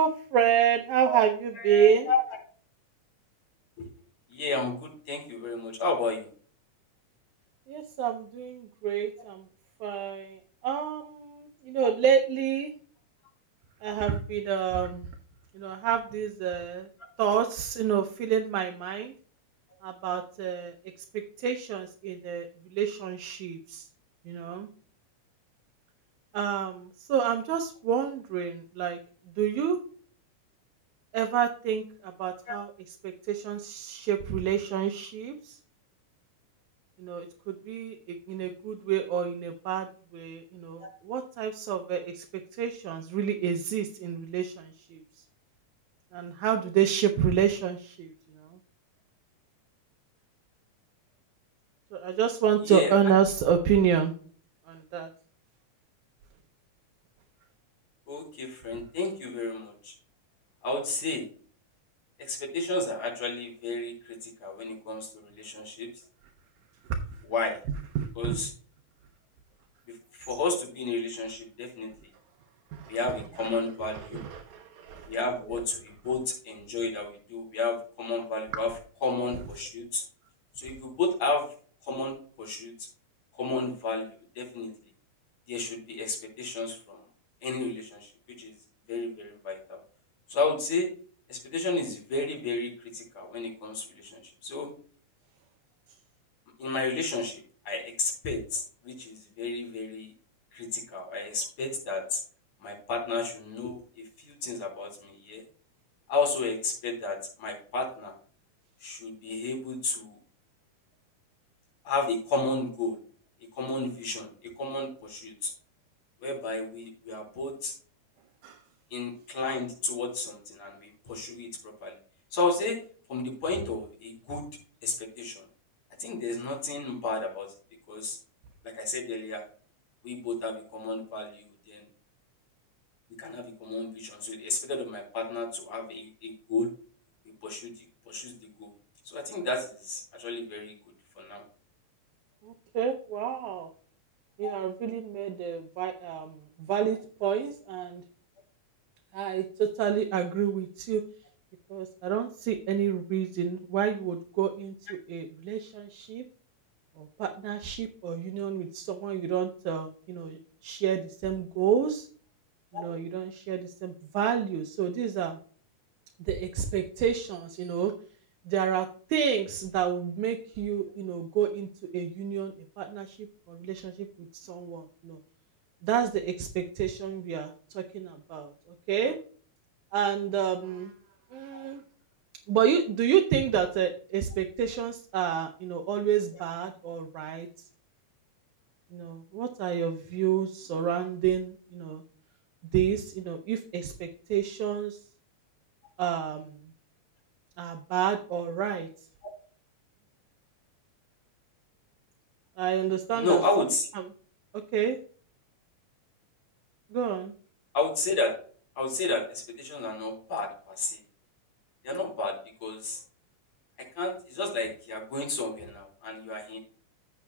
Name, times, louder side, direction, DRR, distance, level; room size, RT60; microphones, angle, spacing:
voice 1, 0.0-2.1 7.7-9.5 9.8-12.7 13.8-15.1 15.5-16.9 17.2-19.1 19.8-20.8 21.1-23.9 24.3-24.7 26.3-29.0 29.4-29.8 31.1-32.7 33.0-35.6 37.0-42.3 42.6-45.0 46.1-48.6 51.9-54.1 54.7-55.1 66.9-67.0 68.0-68.4 72.7-73.0 73.9-75.2 118.4-118.6 142.4-143.7 144.4-148.0 149.1-151.0 151.7-156.2 157.0-162.1 162.7-165.4 166.2-167.9 168.5-174.1 174.3-175.2 175.8-179.2 179.9-180.9 181.3-181.8 182.5-187.5 188.9-192.0 192.7-195.0 196.0-196.6 197.6-198.9 202.6-203.7 203.9-204.1 204.7-205.0 206.9-207.3, right 8 dB, 75° right, 4 dB, 2.1 m, -29 dB
voice 2, 1.6-2.2 3.8-3.9 4.3-6.3 32.5-32.6 40.8-40.9 52.7-52.9 58.1-59.9 60.6-61.2 62.2-65.9 67.3-67.6 68.2-68.5 69.9-71.9 72.9-74.2 75.1-78.7 79.0-80.0 80.6-81.5 81.8-82.7 83.4-84.7 85.5-87.0 87.4-88.1 88.4-88.5 88.9-89.8 90.3-90.9 91.3-94.7 96.6-97.4 97.7-100.1 100.5-102.2 102.6-105.4 106.1-108.1 108.8-110.2 111.8-113.0 113.6-114.3 114.6-115.5 116.2-117.7 118.9-121.5 121.8-121.9 122.3-122.8 123.1-124.4 124.8-125.4 126.0-127.5 127.9-128.2 128.7-129.4 130.0-131.8 133.2-136.7 137.4-137.7 138.1-138.7 139.1-140.7 141.2-141.4 144.4-144.5 162.7-162.8 203.1-203.9 207.7-208.3 208.8-211.0 211.8-212.3 212.6-213.0 214.0-216.6, left 3 dB, 70° left, -3 dB, 4.7 m, -32 dB
14.5 x 7.0 x 2.3 m, 0.43 s
omnidirectional pair, 3.6 m